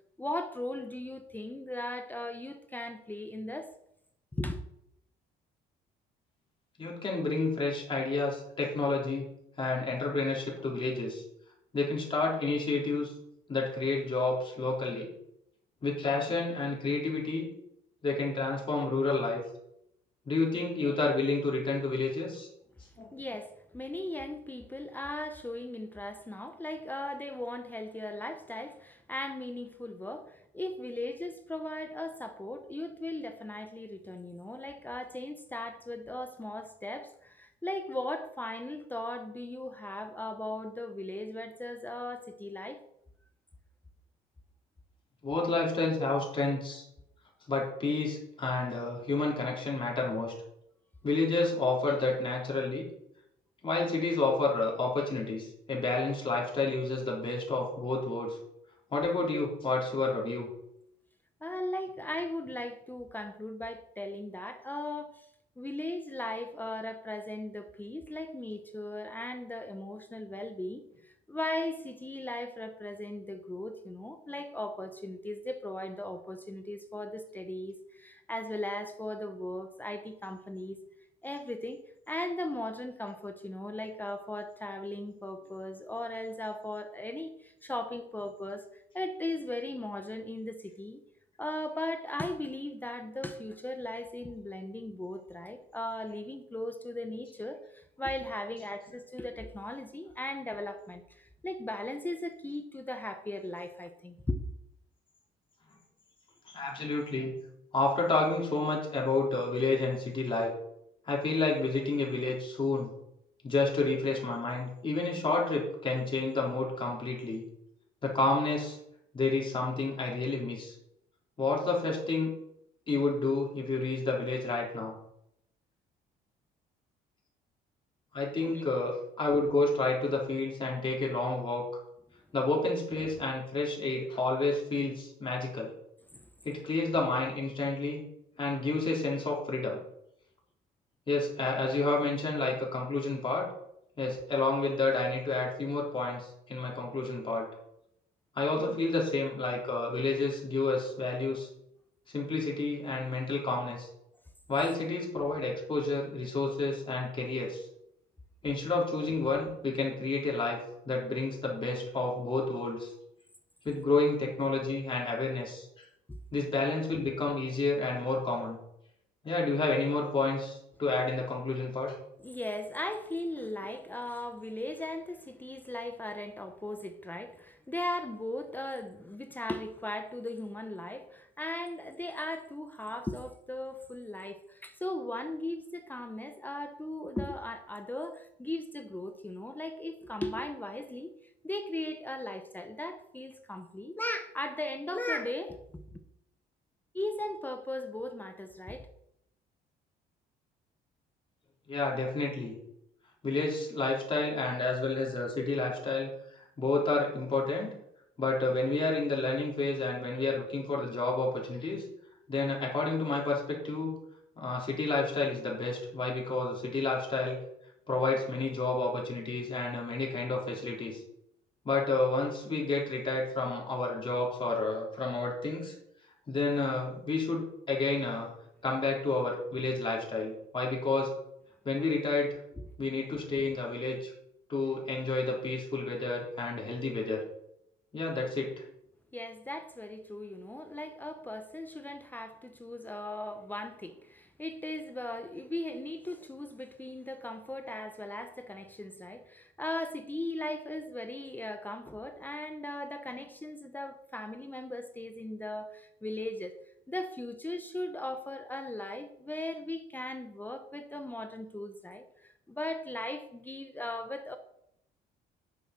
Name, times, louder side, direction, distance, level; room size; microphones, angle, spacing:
voice 1, 0.2-3.7 4.3-4.6 23.1-42.8 61.4-65.3 65.6-80.8 81.2-88.6 88.9-91.0 91.4-104.4 128.4-128.6 136.1-136.2 148.6-148.8 166.1-166.2 171.0-171.2 172.2-191.1 191.4-196.0 196.9-198.9 238.1-238.3 239.1-256.6 256.9-264.4, left 1 dB, 10° left, 1.0 m, -38 dB
voice 2, 6.8-9.3 9.6-11.2 11.7-13.1 13.5-15.1 15.8-17.5 18.0-19.4 20.3-22.5 23.0-23.1 45.2-46.8 47.5-50.3 51.0-52.8 53.6-58.4 58.9-60.5 106.5-107.3 107.7-110.5 111.1-112.9 113.4-117.4 118.0-118.8 119.1-120.7 121.4-122.3 122.9-124.9 128.1-131.6 132.3-135.7 136.4-138.0 138.4-139.8 141.1-143.4 144.0-147.5 148.3-151.5 152.1-153.9 154.5-157.7 158.4-160.6 160.9-162.9 163.6-165.9 166.3-168.6 169.2-172.0 201.7-202.6 203.2-206.1 206.6-207.7 208.2-211.9 212.3-213.9 214.4-217.4 217.9-221.0 221.6-225.7 226.3-228.3 228.6-231.1 231.6-232.4 232.8-234.1 234.5-237.2 237.9-238.5, left 3 dB, 30° left, 4.0 m, -30 dB
10.0 x 6.9 x 6.2 m
cardioid pair, 110°, 17 cm